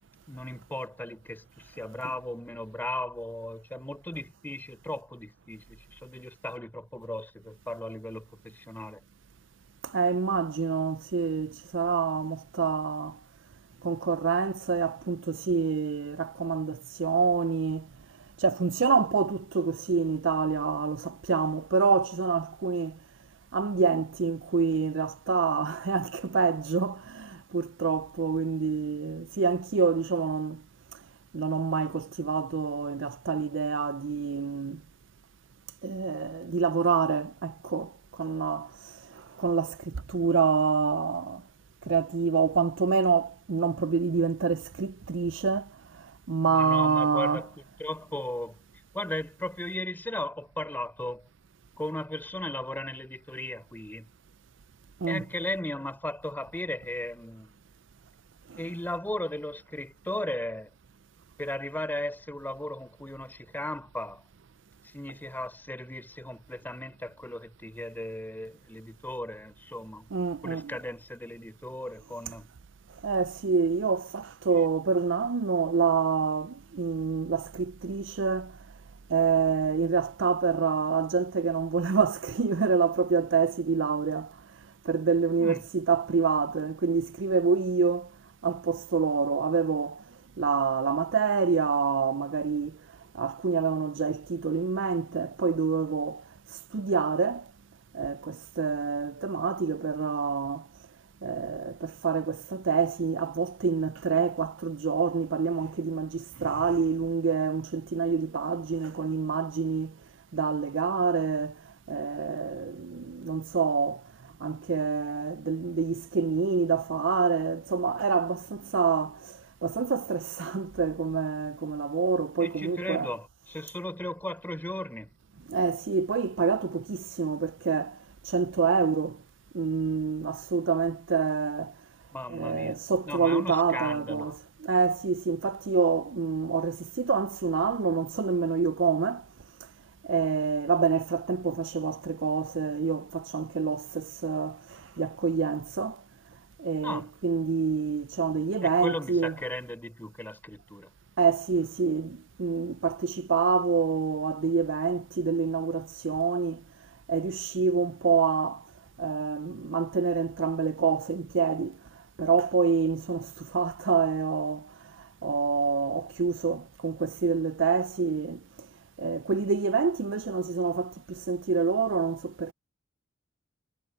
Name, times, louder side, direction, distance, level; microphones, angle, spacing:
voice 1, 0.3-9.0 46.4-47.5 47.8-48.6 48.9-51.2 51.8-54.1 55.1-57.5 58.6-60.7 61.4-64.2 64.9-70.1 70.4-72.5 74.6-74.7 85.4-85.6 122.4-125.2 132.1-134.4 146.8-147.1 148.6-150.9, left 1 dB, 10° left, 5.6 m, -36 dB
voice 2, 9.9-13.1 13.8-17.8 18.4-22.9 23.5-30.6 31.3-34.8 35.8-37.9 38.2-38.7 39.4-39.8 40.1-41.4 41.9-45.6 46.3-47.4 55.0-55.2 70.1-70.6 73.0-78.5 79.1-84.3 84.9-88.1 88.4-90.0 90.4-92.7 93.1-96.2 96.7-97.4 97.9-100.6 101.2-109.9 110.3-111.5 111.9-114.0 114.4-119.2 119.6-123.1 125.5-127.9 128.3-129.2 129.5-131.7 132.3-139.2 140.0-144.6 145.0-146.0 146.6-149.3 151.2-156.6 157.1-158.6 159.0-161.7 162.2-164.7 165.2-168.4 169.0-172.5, right 5 dB, 70° right, 0.5 m, -27 dB
head